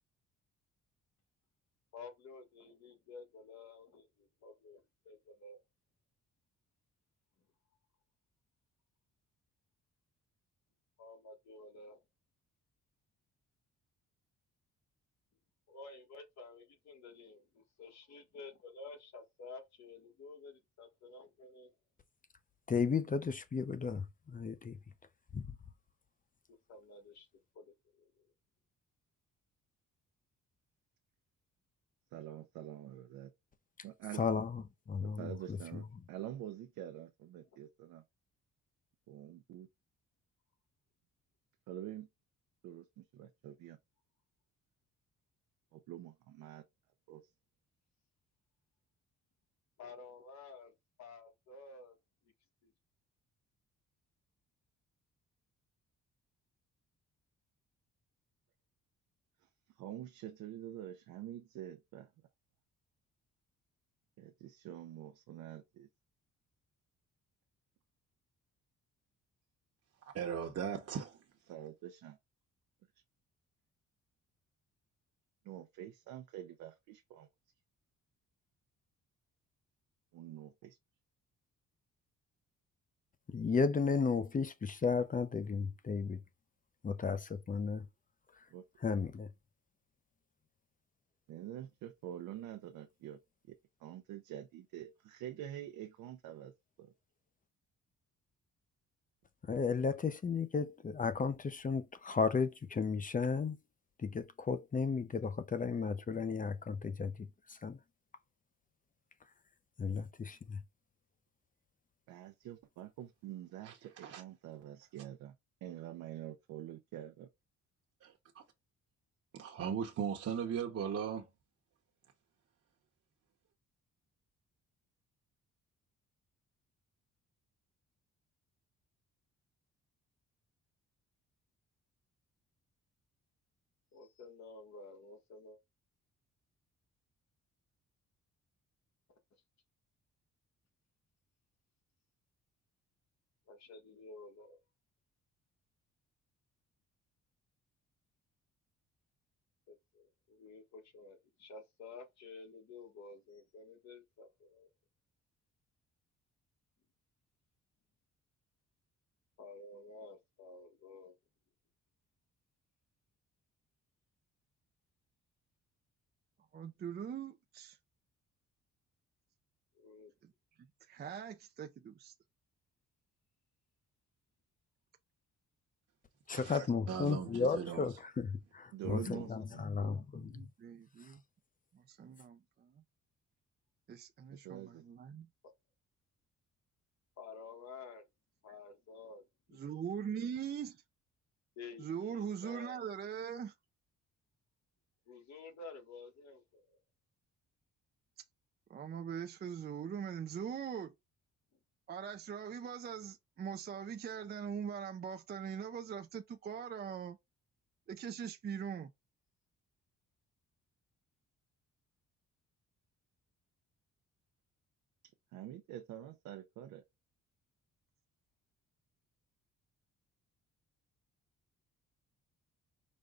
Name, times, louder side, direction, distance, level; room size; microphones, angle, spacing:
voice 1, 1.9-5.6 11.0-12.0 15.7-21.7 26.7-27.3 27.5-27.6 27.9-28.3 49.8-52.0 133.9-135.6 143.5-144.6 149.7-154.7 159.4-161.1 169.7-170.1 187.2-188.0 188.4-189.2 189.5-189.6 190.0-190.3 191.6-192.8 195.1-196.8, left 4 dB, 65° left, 1.4 m, -52 dB
voice 2, 22.7-24.8 25.3-25.4 34.2-34.6 34.9-35.3 83.3-86.2 86.8-87.8 88.8-89.3 99.5-103.6 104.0-107.3 107.6-107.8 109.8-110.6 176.3-180.4, left 5 dB, 25° left, 0.6 m, -34 dB
voice 3, 32.1-33.3 33.8-34.3 35.0-38.0 39.1-39.7 41.7-42.1 42.6-43.8 45.7-46.6 47.1-47.2 59.8-62.1 64.2-65.9 71.5-72.2 75.4-77.3 80.1-80.8 88.5-88.6 91.3-93.2 93.5-96.5 96.8-96.9 112.1-115.3 115.6-117.3 178.7-179.9 184.3-184.8 215.3-216.8, right 12 dB, 85° right, 0.7 m, -47 dB
voice 4, 70.1-71.2 113.7-113.8 114.0-114.2 118.0-118.4 119.3-121.3 176.3-177.9, right 7 dB, 55° right, 1.0 m, -38 dB
voice 5, 166.5-167.8 170.2-170.3 170.8-172.1 179.7-181.2 181.7-182.7 183.9-185.3 189.5-190.8 191.8-193.6 198.7-200.9 201.9-207.2 207.9-208.9, right 8 dB, 35° right, 0.4 m, -42 dB
5.2 x 2.2 x 3.7 m
cardioid pair, 90°, 30 cm